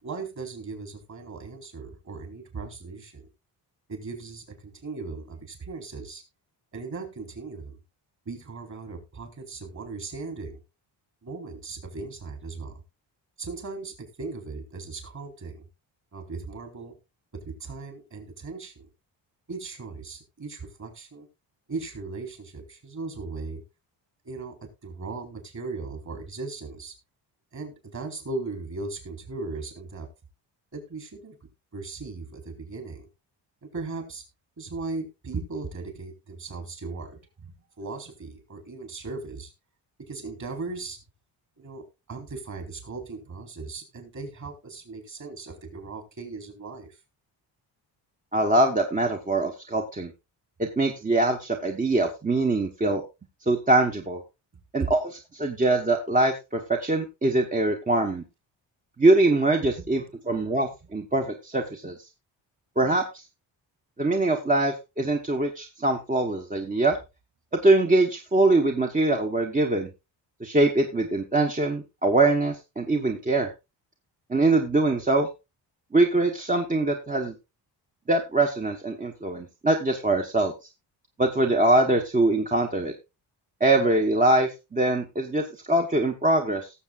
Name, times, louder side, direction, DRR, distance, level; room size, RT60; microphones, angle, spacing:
voice 1, 0.0-3.3 3.9-6.2 6.7-7.8 8.3-10.6 11.2-12.8 13.4-15.6 16.1-16.9 17.4-18.9 19.5-21.3 21.7-23.6 24.2-24.5 24.8-26.9 27.5-30.1 30.7-31.4 31.7-33.1 33.6-34.2 34.6-39.5 40.1-41.0 41.6-46.9 54.5-54.6 59.6-60.0, right 3 dB, 40° right, 5 dB, 4.3 m, -38 dB
voice 2, 48.3-50.1 50.6-53.0 53.5-54.2 54.7-55.0 55.3-58.2 59.0-62.0 62.8-63.0 64.0-67.0 67.6-69.9 70.4-73.5 74.3-75.3 75.9-77.3 78.1-80.5 81.2-82.9 83.6-86.7, right 2 dB, 20° right, 3 dB, 1.2 m, -23 dB
18.0 x 7.4 x 2.4 m, 0.26 s
cardioid pair, 120°, 44 cm